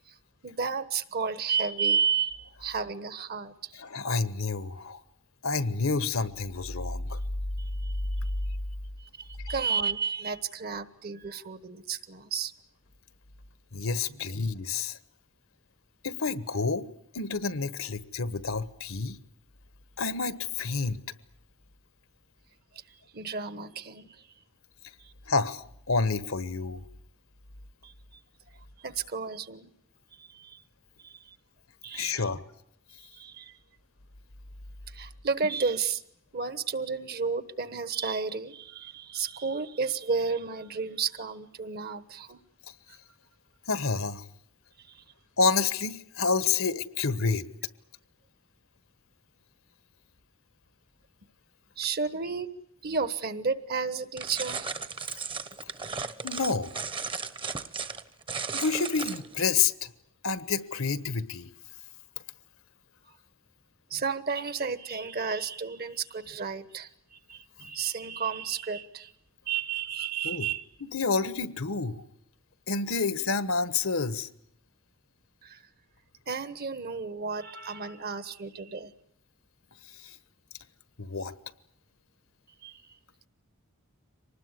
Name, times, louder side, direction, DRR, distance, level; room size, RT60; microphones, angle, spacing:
voice 1, 0.4-3.8 7.6-7.9 9.0-12.5 22.7-24.2 25.0-25.1 27.8-27.9 28.8-29.7 30.2-30.6 31.0-31.2 31.8-32.3 33.0-33.6 34.9-36.0 36.3-42.4 44.8-45.0 51.8-52.5 52.8-54.8 63.9-69.1 69.5-70.6 75.4-75.6 76.3-78.9 82.6-82.8, right 5 dB, 45° right, 14 dB, 1.2 m, -32 dB
voice 2, 3.8-5.0 5.4-7.2 13.7-15.0 16.0-16.9 17.1-19.2 20.0-21.0 25.3-26.8 31.9-32.4 42.7-42.8 43.7-44.2 45.4-47.4 56.2-56.7 58.5-59.9 60.2-61.5 70.2-70.5 70.9-72.0 72.7-74.3 80.0-80.2 81.0-81.3, left 4 dB, 75° left, 14 dB, 1.2 m, -29 dB
sound 1, 54.2-59.5, right 5 dB, 25° right, 0.9 m, -35 dB
24.5 x 20.0 x 9.8 m, 0.71 s
head